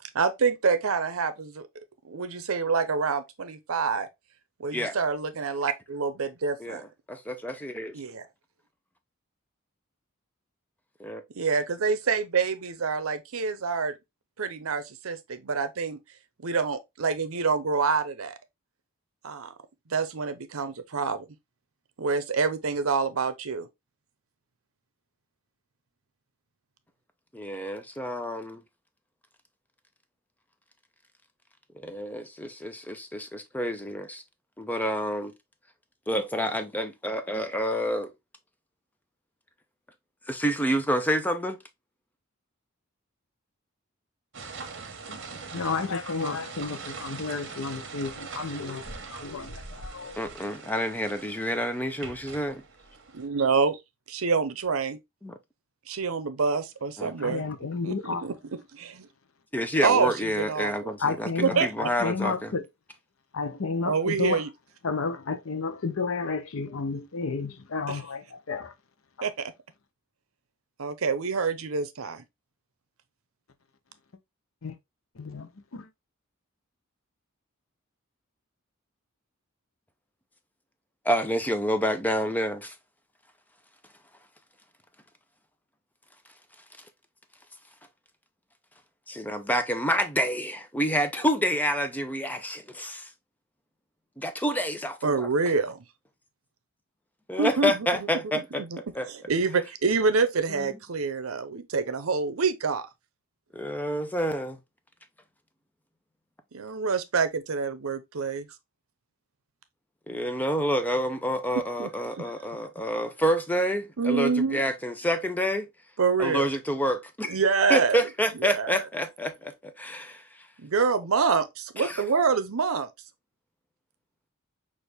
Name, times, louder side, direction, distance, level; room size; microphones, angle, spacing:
voice 1, 0.1-1.6 2.0-4.1 4.6-6.8 8.0-8.3 11.3-13.9 14.4-16.0 16.4-18.4 19.2-19.5 19.9-21.2 22.0-23.7 53.1-53.8 54.1-55.0 55.9-57.4 57.8-58.3 58.7-59.1 59.8-60.9 61.4-61.7 63.9-64.5 67.9-68.0 69.2-69.3 70.8-72.2 95.0-95.8 97.4-97.9 98.6-98.8 99.1-102.9 106.5-108.5 111.8-111.9 114.0-114.6 116.0-116.5 117.2-118.0 118.4-118.8 120.6-122.9, right 5 dB, 85° right, 0.7 m, -26 dB
voice 2, 7.1-7.9 11.0-11.2 27.3-28.6 31.7-34.2 34.6-35.3 36.1-38.1 40.3-41.6 50.2-52.6 55.2-55.3 57.0-57.3 59.5-61.3 61.6-62.5 81.0-82.7 89.1-93.1 94.2-95.3 97.3-98.6 98.9-99.1 100.5-100.7 103.5-104.6 110.1-115.7 116.2-117.4 117.7-120.2 121.8-122.0, equal, 10° left, 0.6 m, -28 dB
sound 1, 44.3-53.3, right 4 dB, 60° right, 1.3 m, -42 dB
voice 3, 45.5-50.2 57.2-58.3 61.0-62.6 63.3-64.4 64.8-68.7 69.2-69.3 74.6-74.8 75.2-75.9, left 4 dB, 70° left, 0.7 m, -32 dB
6.1 x 2.5 x 3.4 m
head